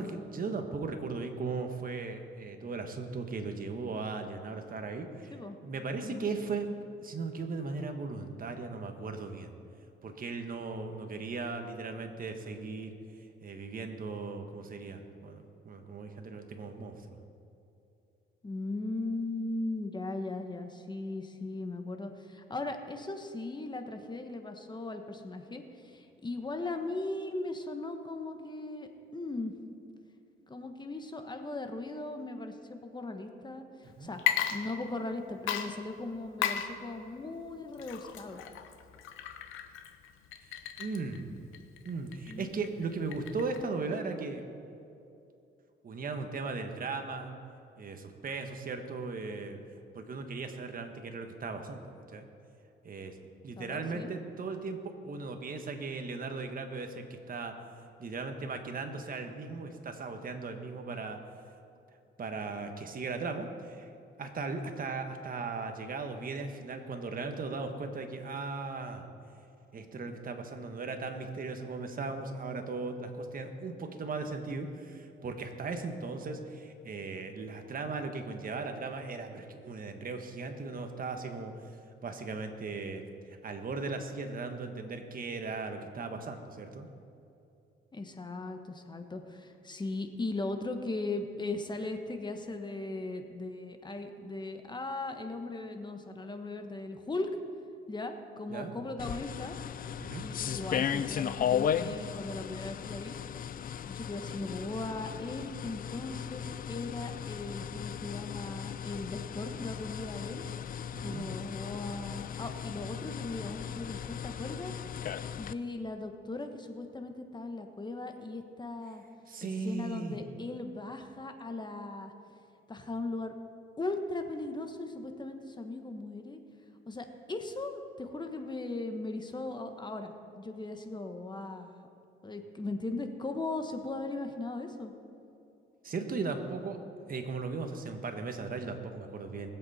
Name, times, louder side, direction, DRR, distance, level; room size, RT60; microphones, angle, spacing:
voice 1, 0.0-5.4 5.6-6.7 7.0-9.5 10.0-12.9 13.4-17.2 34.0-34.1 40.8-41.3 41.8-44.5 45.8-47.3 47.8-49.6 49.9-52.3 52.8-53.2 53.4-57.6 58.0-61.2 62.2-63.9 64.2-69.1 69.7-81.6 82.0-83.1 83.4-86.9 98.5-98.7 100.0-100.3 110.9-111.2 119.3-120.2 135.8-136.8 137.1-139.5, right 4 dB, 45° right, 6 dB, 1.4 m, -37 dB
voice 2, 18.4-29.5 30.5-34.2 34.5-38.4 42.3-42.5 53.6-54.1 87.9-97.3 97.9-99.6 100.1-103.2 103.8-110.5 111.0-114.7 115.4-119.0 119.4-122.1 122.7-123.3 123.8-126.4 126.9-131.7 132.2-134.9, left 2 dB, 20° left, 6 dB, 1.2 m, -38 dB
Water / Liquid, 34.1-35.1 35.5-43.7, left 10 dB, 90° left, 0.8 m, -36 dB
sound 1, 99.0-115.5, left 8 dB, 45° left, 0.4 m, -36 dB
20.0 x 7.9 x 4.2 m, 2.7 s
cardioid pair, 90°, 20 cm